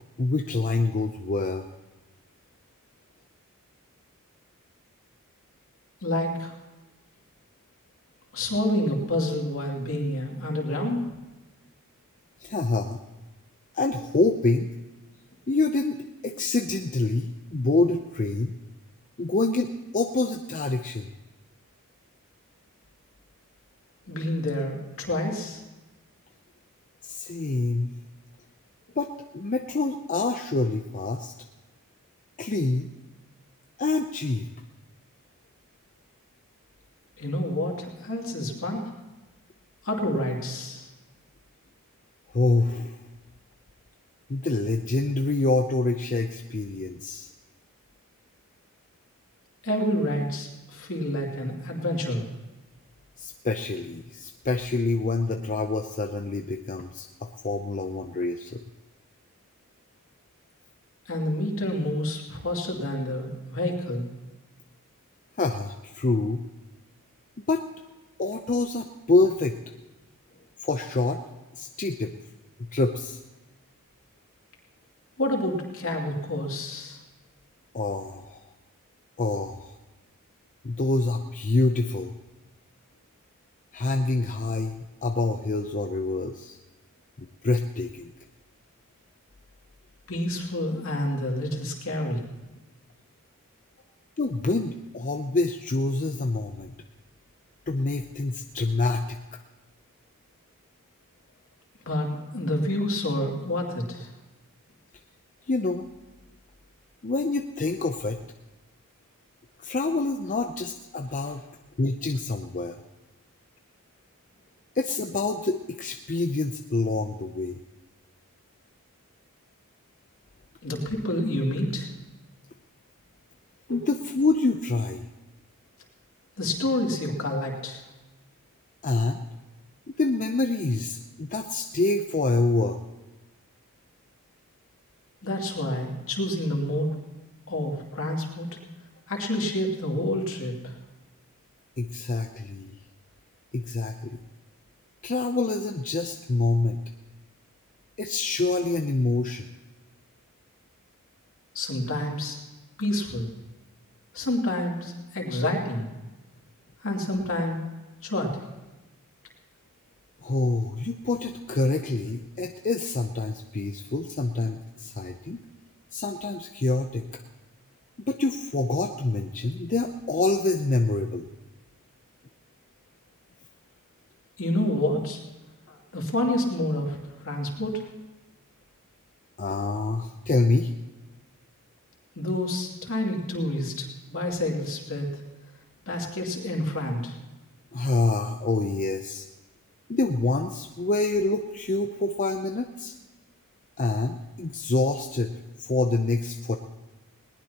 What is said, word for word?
Which line goes where? Like solving a puzzle while being uh, underground. Haha. And hoping you didn't accidentally board a train going in opposite direction. Been there twice. Same. But metros are surely fast, clean, and cheap. You know what else is fun? Auto rides. Oh, the legendary auto rickshaw experience. Every rides feel like an adventure. Especially, especially when the driver suddenly becomes a Formula One racer. And the meter moves faster than the vehicle. Haha, true. But autos are perfect for short, steep trips. What about cable cars? Oh, oh, those are beautiful, hanging high above hills or rivers. Breathtaking. Peaceful and a little scary. The wind always chooses the moment to make things dramatic. But the views are worth it. You know, when you think of it, travel is not just about reaching somewhere, it's about the experience along the way. The people you meet, The food you try, the stories you collect, and the memories that stay forever. that's why choosing the mode of transport actually shapes the whole trip. Exactly, exactly. Travel isn't just moment, it's surely an emotion. Sometimes peaceful, sometimes exciting, and sometimes chaotic. Oh, you put it correctly. It is sometimes peaceful, sometimes exciting, sometimes chaotic. But you forgot to mention they are always memorable. You know what's the funniest mode of transport? Ah, tell me. Those tiny tourist bicycles with baskets in front. Ah, oh yes. The ones where you look cute for five minutes and exhausted for the next foot.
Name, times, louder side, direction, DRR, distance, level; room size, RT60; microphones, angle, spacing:
voice 1, 0.2-1.7 12.4-13.0 13.7-14.7 15.5-18.5 19.2-21.1 27.0-27.9 29.0-31.3 32.4-32.9 33.8-34.5 42.3-43.0 44.3-47.3 53.2-58.6 65.4-66.4 67.4-67.6 68.2-69.6 70.6-71.2 71.5-72.1 72.6-73.2 77.7-78.4 79.2-79.8 80.6-82.1 83.7-86.6 87.2-88.1 94.2-96.7 97.7-99.4 105.5-105.9 107.0-108.2 109.6-111.4 111.8-112.8 114.7-117.6 123.7-125.0 128.8-129.2 129.9-132.8 141.8-142.8 143.5-144.2 145.0-146.8 148.0-149.5 160.2-165.4 165.9-167.2 168.0-171.3 179.4-180.7 187.7-189.3 189.9-192.9 193.8-196.6, left 3 dB, 35° left, 5 dB, 0.6 m, -26 dB
voice 2, 6.0-6.5 8.3-11.0 24.1-25.6 37.2-38.9 39.8-40.9 49.6-52.2 61.1-64.1 75.2-77.0 90.1-92.2 101.9-104.1 120.6-121.9 123.7-123.8 126.4-127.8 135.2-137.0 137.5-138.6 139.1-140.8 151.5-152.4 152.8-153.3 154.1-155.9 156.8-157.6 158.0-158.3 174.4-175.2 175.7-177.9 182.2-185.2 185.9-187.1, left 1 dB, 65° left, 0 dB, 2.8 m, -28 dB
20.5 x 19.0 x 2.9 m, 1.1 s
head